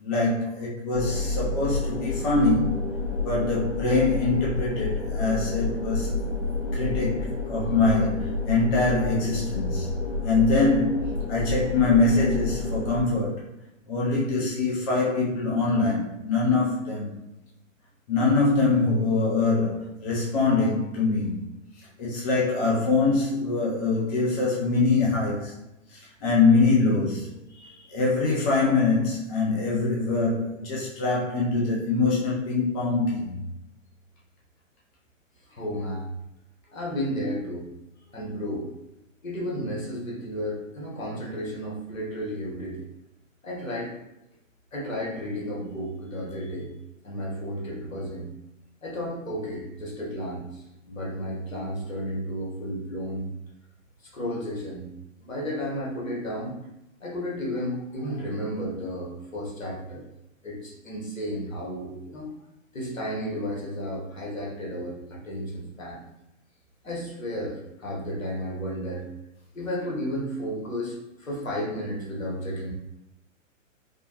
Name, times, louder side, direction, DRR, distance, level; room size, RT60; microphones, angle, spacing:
voice 1, 0.0-2.8 3.2-6.1 6.7-9.9 10.2-13.5 13.9-17.2 18.1-21.4 22.0-25.6 25.9-33.4, left 3 dB, 30° left, -4 dB, 0.6 m, -24 dB
sound 1, 0.9-12.9, left 3 dB, 45° left, 1.0 m, -29 dB
voice 2, 35.5-36.1 36.7-37.7 38.1-38.7 39.2-42.9 43.4-43.9 44.7-46.7 47.0-48.3 48.8-53.3 54.0-54.9 55.2-56.5 57.0-60.0 60.4-62.3 62.7-66.0 66.8-69.1 69.5-72.7, equal, 75° left, -3 dB, 1.4 m, -33 dB
3.4 x 2.7 x 2.9 m, 0.89 s
figure-of-eight pair, 115°, 40 cm